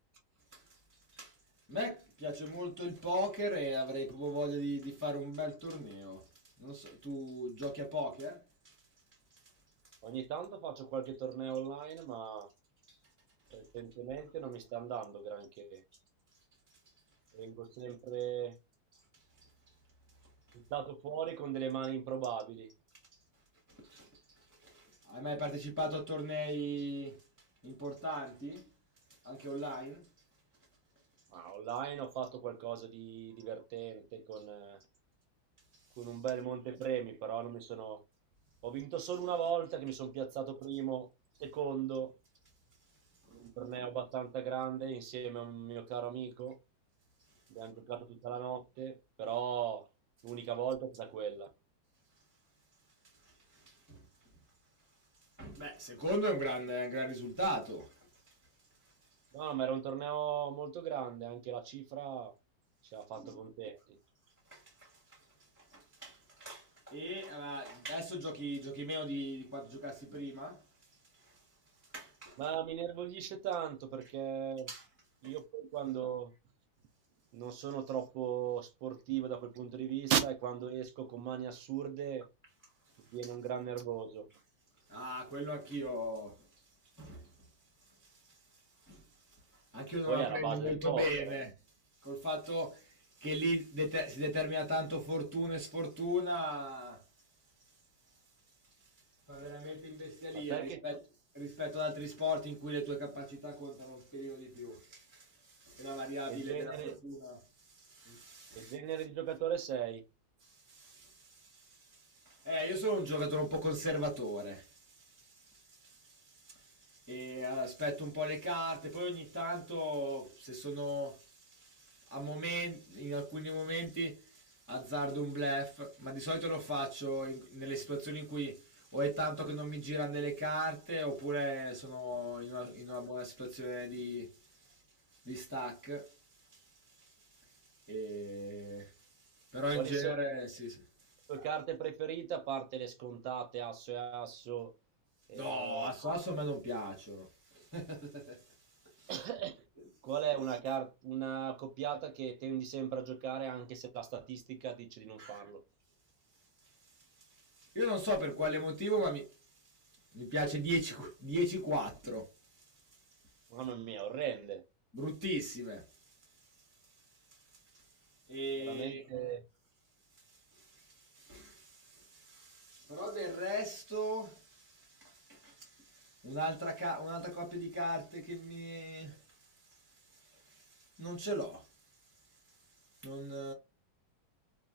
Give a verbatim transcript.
A me piace molto il poker e avrei proprio voglia di, di fare un bel torneo. Non so, tu giochi a poker? Ogni tanto faccio qualche torneo online, ma recentemente non mi sta andando granché. Vengo sempre buttato fuori con delle mani improbabili. Hai mai partecipato a tornei importanti? Anche online? Ah, online ho fatto qualcosa di divertente con, eh, con un bel montepremi, però non mi sono... Ho vinto solo una volta, che mi sono piazzato primo, secondo, un torneo abbastanza grande insieme a un mio caro amico. Abbiamo giocato tutta la notte, però l'unica volta è stata quella. Beh, secondo è un gran, un gran risultato. No, ma era un torneo molto grande, anche la cifra ci ha fatto contenti. E uh, adesso giochi, giochi meno di, di quanto giocassi prima? Ma mi nervosisce tanto, perché io poi quando non sono troppo sportivo da quel punto di vista, e quando esco con mani assurde viene un gran nervoso. Ah, quello anch'io. Anch'io non la prendo molto bene, col fatto che lì det si determina tanto fortuna e sfortuna, fa veramente imbestialire rispetto, rispetto ad altri sport in cui le tue capacità contano un pelino di più. E la variabile della fortuna. Che genere di giocatore sei? Eh, io sono un giocatore un po' conservatore. E aspetto un po' le carte, poi ogni tanto, se sono a momenti, in alcuni momenti azzardo un bluff, ma di solito lo faccio in, nelle situazioni in cui o è tanto che non mi girano delle carte, oppure sono in una, in una buona situazione di, di stack. E... però in Quali genere sì, sì. Le tue carte preferite, a parte le scontate asso e asso? No, asso asso a me non piacciono. Qual è una, una coppiata che tendi sempre a giocare anche se la statistica dice di non farlo? Io non so per quale motivo, ma mi, mi piace dieci quattro. Mamma mia, orrende. Bruttissime. E... veramente... però del resto... Un'altra un'altra coppia di carte che mi... non ce l'ho. Non...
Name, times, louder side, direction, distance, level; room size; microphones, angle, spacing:
voice 1, 1.7-6.2 6.6-8.7 23.8-24.1 24.6-27.2 27.6-28.6 29.2-30.0 53.9-54.0 55.4-57.9 63.2-63.3 64.5-64.9 65.7-70.6 71.9-72.4 74.7-74.8 75.2-75.3 84.9-86.4 87.0-87.2 88.9-89.0 89.7-91.5 92.0-92.9 93.2-97.0 99.3-101.0 101.3-105.3 105.6-107.4 107.9-108.7 110.7-111.2 112.3-114.7 116.4-116.7 117.1-121.2 121.5-124.4 124.7-134.3 135.2-136.1 137.9-138.9 139.5-140.8 145.3-147.3 147.5-148.4 149.0-149.1 155.2-155.4 157.7-159.3 160.1-162.3 164.9-165.8 168.3-169.0 171.1-174.7 175.0-179.2 181.0-181.7 183.0-183.5, equal, 15° left, 0.6 m, -37 dB
voice 2, 10.0-12.5 13.5-15.8 17.3-18.6 20.5-22.7 31.3-34.8 36.0-38.0 38.6-41.1 41.4-42.1 43.3-46.6 47.5-49.8 50.2-51.5 59.3-62.3 62.8-64.0 72.4-74.7 75.2-76.3 77.3-82.3 83.1-84.3 90.1-91.3 100.3-100.8 106.3-106.9 108.6-110.0 139.7-140.1 141.3-144.7 145.3-146.1 149.1-149.6 150.0-155.6 163.5-164.6 168.6-169.4, right 9 dB, 75° right, 1.2 m, -38 dB
3.5 x 2.4 x 2.4 m
omnidirectional pair, 2.2 m